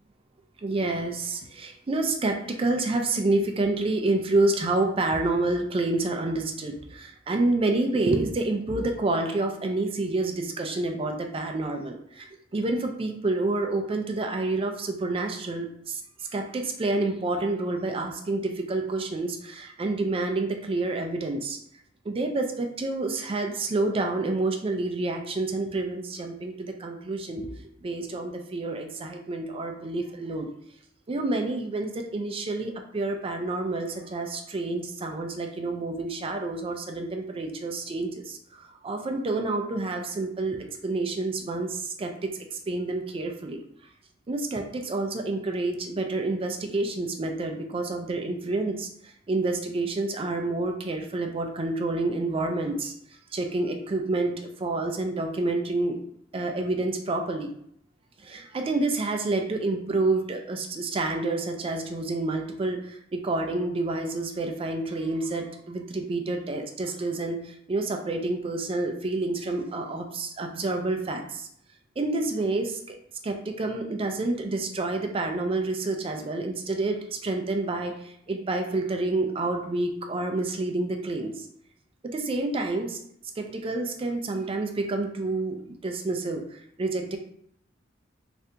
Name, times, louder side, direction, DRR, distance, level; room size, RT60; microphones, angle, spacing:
voice 1, 0.6-16.0 16.3-21.6 22.0-27.5 27.8-30.5 31.1-43.6 44.3-52.9 53.3-56.0 56.3-57.5 58.2-71.5 72.0-73.0 73.2-81.5 82.0-83.0 83.4-87.2, right 2 dB, 30° right, 4 dB, 0.4 m, -28 dB
2.7 x 2.5 x 3.3 m, 0.69 s
head